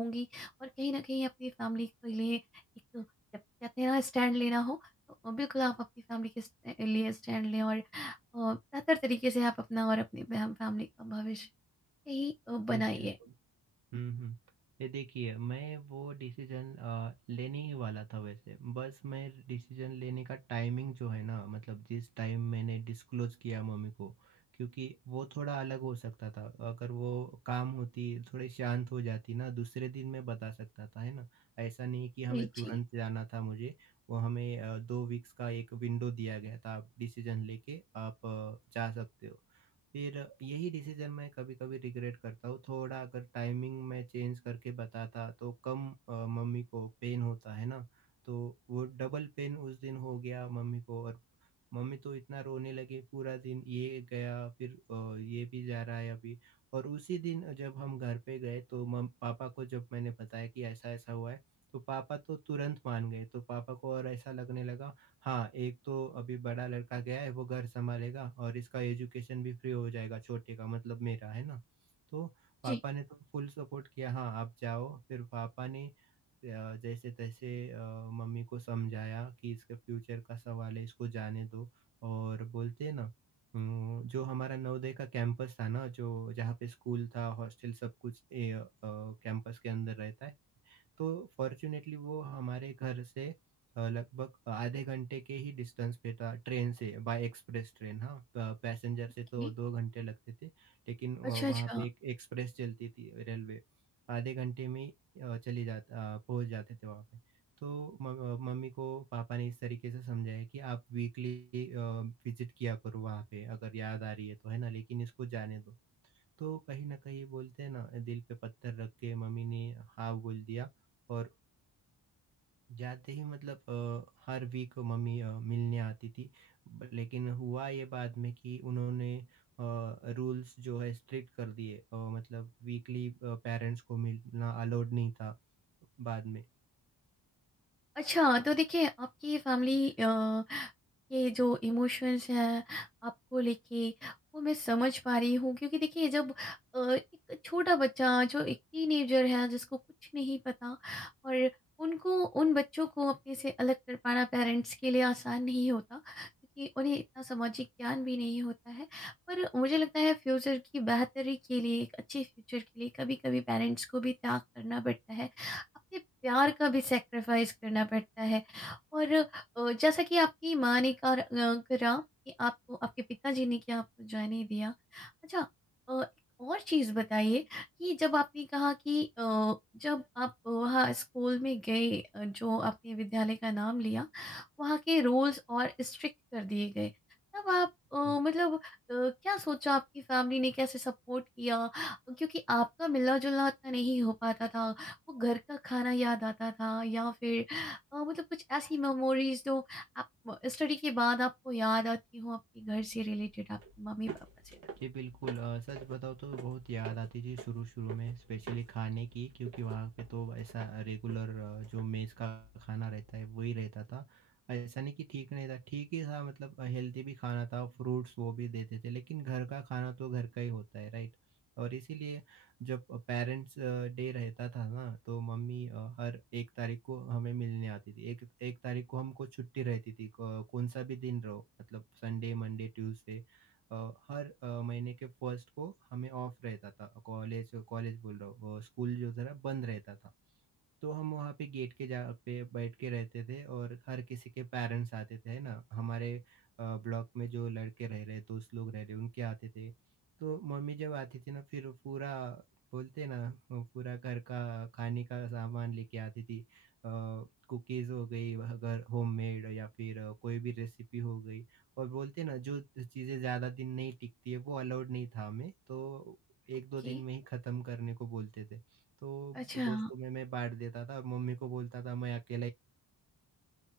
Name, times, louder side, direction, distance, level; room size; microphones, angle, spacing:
voice 1, 0.0-2.4 2.9-3.0 3.6-4.8 5.2-11.5 12.1-13.2 32.3-32.8 72.6-72.8 99.4-99.5 101.2-101.8 138.0-140.7 141.1-147.0 147.3-149.6 150.1-151.5 151.8-156.3 156.6-165.6 165.9-172.0 172.4-172.9 173.2-175.5 175.9-176.1 176.4-186.9 187.3-204.1 266.8-267.0 269.3-269.9, left 1 dB, ahead, 0.4 m, -32 dB
voice 2, 12.7-13.1 13.9-14.4 14.8-39.7 39.9-47.8 48.2-51.2 51.7-61.4 61.9-71.6 72.1-72.3 72.6-75.9 76.4-81.7 82.0-83.1 83.5-90.3 90.7-93.3 93.8-100.1 100.4-103.6 104.1-107.0 107.6-115.7 116.4-120.7 121.1-121.3 122.7-135.3 136.0-136.4 188.0-188.1 204.8-221.1 221.6-231.4 231.7-240.0 240.8-249.7 250.2-252.4 252.7-266.2 266.5-268.6 269.0-272.5, right 8 dB, 65° right, 0.7 m, -39 dB
sound 1, 202.6-213.5, right 4 dB, 90° right, 1.1 m, -50 dB
2.8 x 2.3 x 2.8 m
cardioid pair, 95°, 44 cm